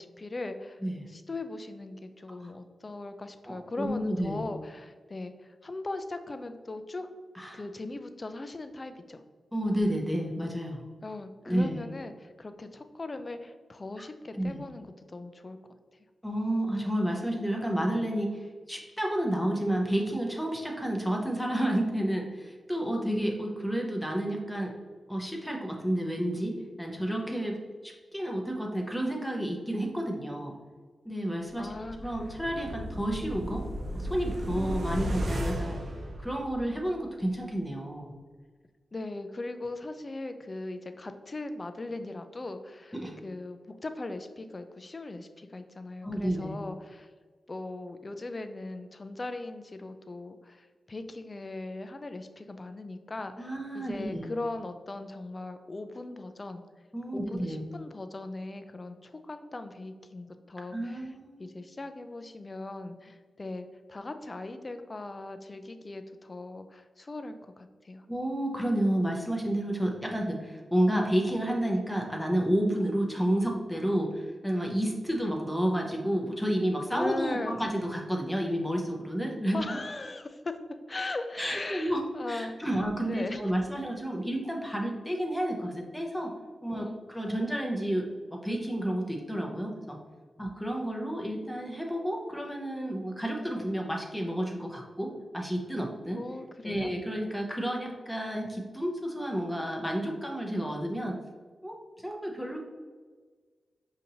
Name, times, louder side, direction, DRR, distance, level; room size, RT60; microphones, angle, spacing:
voice 1, 0.0-0.8 1.1-7.1 7.5-9.2 11.0-15.6 31.6-32.1 38.9-42.9 43.2-47.1 47.5-56.6 57.1-61.1 61.4-68.0 76.9-77.6 79.5-80.6 80.9-82.6 83.0-83.5 86.7-87.0 96.1-96.9, left 2 dB, 40° left, 8 dB, 0.4 m, -39 dB
voice 2, 3.5-4.4 7.3-7.6 9.5-10.8 11.5-11.8 14.3-14.6 16.2-24.8 25.1-30.6 31.0-33.7 33.9-35.8 36.2-38.1 42.9-43.2 46.0-46.5 53.4-54.3 56.9-57.6 60.7-61.5 68.1-79.6 81.4-86.3 86.6-90.0 90.4-96.2 96.6-101.2 101.6-102.6, right 1 dB, ahead, 0 dB, 0.7 m, -31 dB
sound 1, 31.6-36.9 37.2-37.3, equal, 60° right, 0.6 m, -35 dB
5.0 x 2.7 x 2.8 m, 1.5 s
cardioid pair, 50°, 0 cm